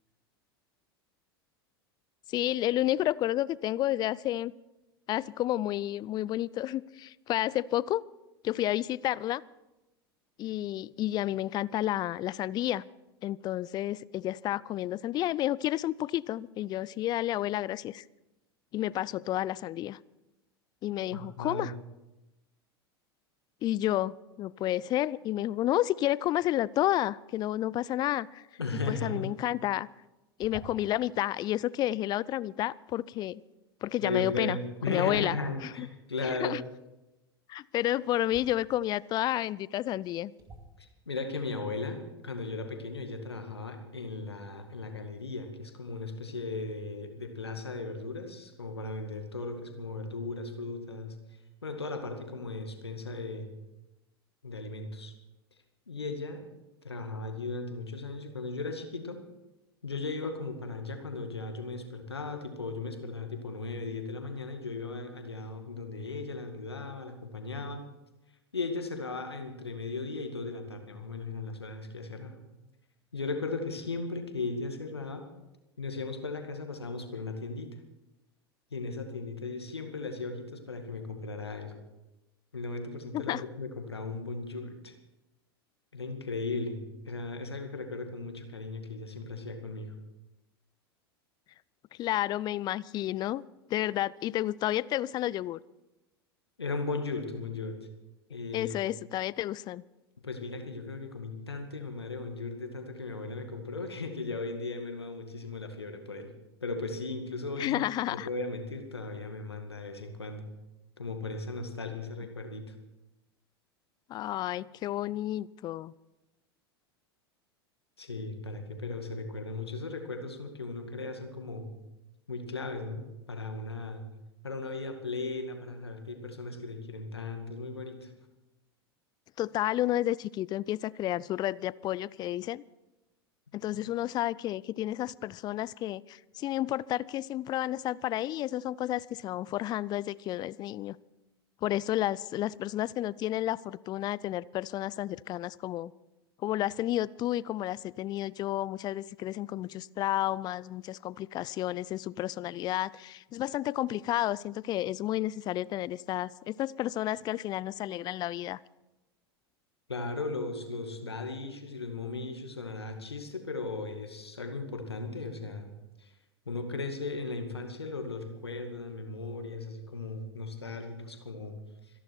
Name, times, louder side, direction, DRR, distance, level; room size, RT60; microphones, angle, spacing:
voice 1, 2.3-4.5 5.1-8.0 8.4-9.4 10.4-12.8 13.2-18.0 18.7-20.0 20.8-21.7 23.6-28.4 28.9-29.9 30.4-33.4 33.8-34.6 34.9-35.4 35.8-35.9 36.4-36.6 37.5-40.3 83.1-83.4 92.0-93.4 93.7-95.6 98.5-99.8 107.6-108.3 114.1-115.9 129.4-132.6 133.5-141.0 141.6-145.9 146.4-158.6, left 14 dB, 30° left, 22 dB, 0.4 m, -31 dB
voice 2, 21.1-21.7 28.6-29.4 34.0-36.6 40.8-51.2 51.6-53.5 54.4-55.1 55.9-56.4 56.8-59.2 59.8-67.8 68.5-72.4 73.1-75.3 75.8-77.8 78.7-81.7 82.5-84.9 85.9-86.8 87.1-89.9 96.6-97.8 98.3-98.8 100.2-106.3 106.6-107.8 108.1-110.5 111.0-112.7 118.0-121.7 122.3-123.0 123.3-124.0 124.4-128.1 159.9-165.7 166.0-166.1 166.5-171.6, left 3 dB, 80° left, 5 dB, 2.0 m, -37 dB
sound 1, 30.4-31.1 35.0-35.7 38.2-38.5 39.4-39.5 40.4-40.8, right 2 dB, 25° right, 2.6 m, -49 dB
26.0 x 11.0 x 4.4 m, 1.0 s
figure-of-eight pair, 85°, 13 cm